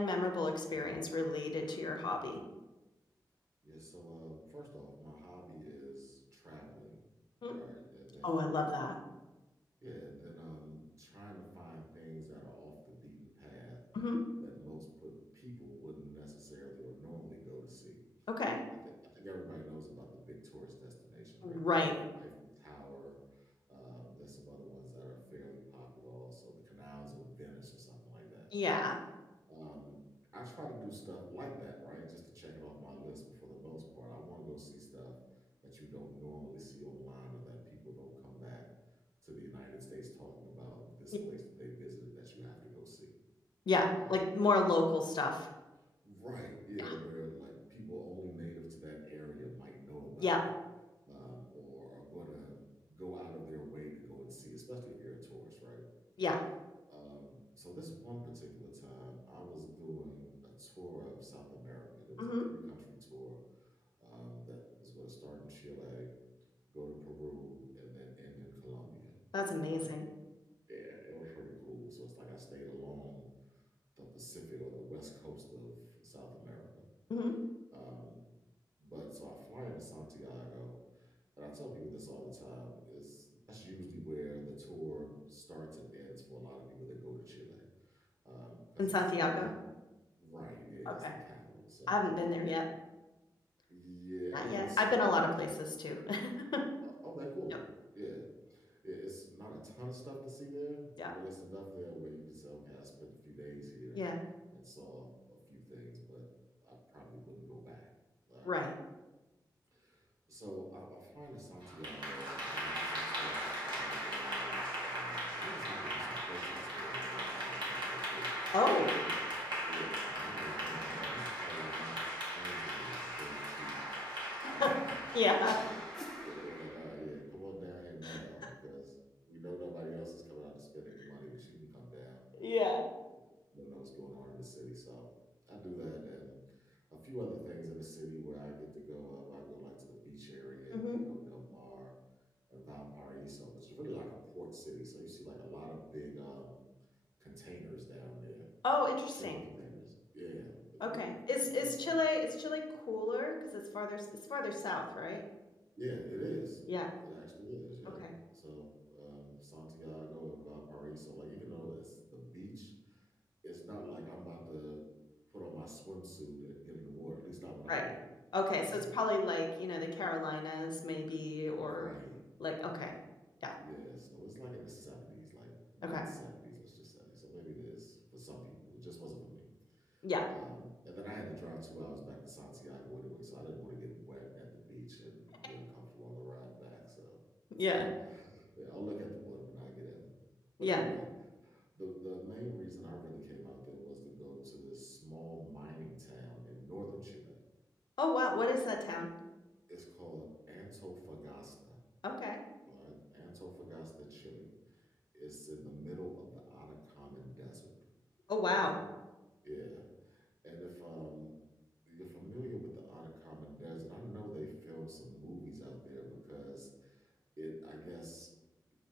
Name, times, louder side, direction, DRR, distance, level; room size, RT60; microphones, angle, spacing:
voice 1, 0.0-2.4 7.4-7.5 8.2-9.0 13.9-14.2 18.4-18.6 21.4-21.9 28.5-29.0 43.7-45.5 46.8-46.9 50.2-50.4 56.2-56.4 62.2-62.4 69.3-70.0 77.1-77.3 88.8-89.5 90.9-91.1 91.9-92.6 94.3-96.6 101.0-101.1 103.9-104.2 108.4-108.7 118.5-118.9 124.4-124.7 125.1-125.6 128.0-128.2 132.4-132.8 140.7-141.0 148.6-149.4 150.8-155.2 156.7-156.9 167.7-167.9 168.3-171.9 172.4-172.9 173.4-173.5 175.8-176.0 180.0-180.3 187.5-187.9 190.6-190.8 198.0-199.1 202.0-202.4 208.3-208.8, left 3 dB, 80° left, 4 dB, 0.5 m, -33 dB
voice 2, 3.6-7.0 7.4-8.5 9.8-13.8 14.4-18.3 19.0-28.5 29.5-30.0 30.3-35.1 35.6-38.7 39.2-43.1 43.9-44.2 45.8-50.5 51.1-52.6 52.9-55.8 56.9-63.4 64.0-66.1 66.7-69.2 69.6-69.9 70.7-73.3 74.0-76.9 77.7-78.2 78.8-89.5 90.2-92.0 93.7-95.1 96.8-97.7 97.9-104.0 104.5-106.3 106.6-107.9 108.3-108.6 109.7-118.5 119.0-119.3 119.6-122.0 122.3-123.8 124.5-124.9 125.6-125.8 126.2-129.0 129.3-132.2 133.5-135.1 135.5-141.9 142.5-146.6 147.2-148.5 149.1-151.0 151.5-152.0 155.8-158.0 158.3-163.1 163.4-164.9 165.3-168.0 168.5-168.9 171.6-172.2 173.6-187.2 187.7-190.1 190.6-191.1 191.4-197.4 199.7-201.8 202.6-207.7 208.5-208.9 209.4-211.3 211.9-218.3, equal, 45° right, -1 dB, 1.0 m, -49 dB
Clapping / Applause, 111.6-126.9, equal, 80° right, 1.0 m, -39 dB
sound 1, 125.4-127.2, equal, 5° left, 0.5 m, -50 dB
6.5 x 2.3 x 2.8 m, 1.0 s
wide cardioid pair, 90°, 8 cm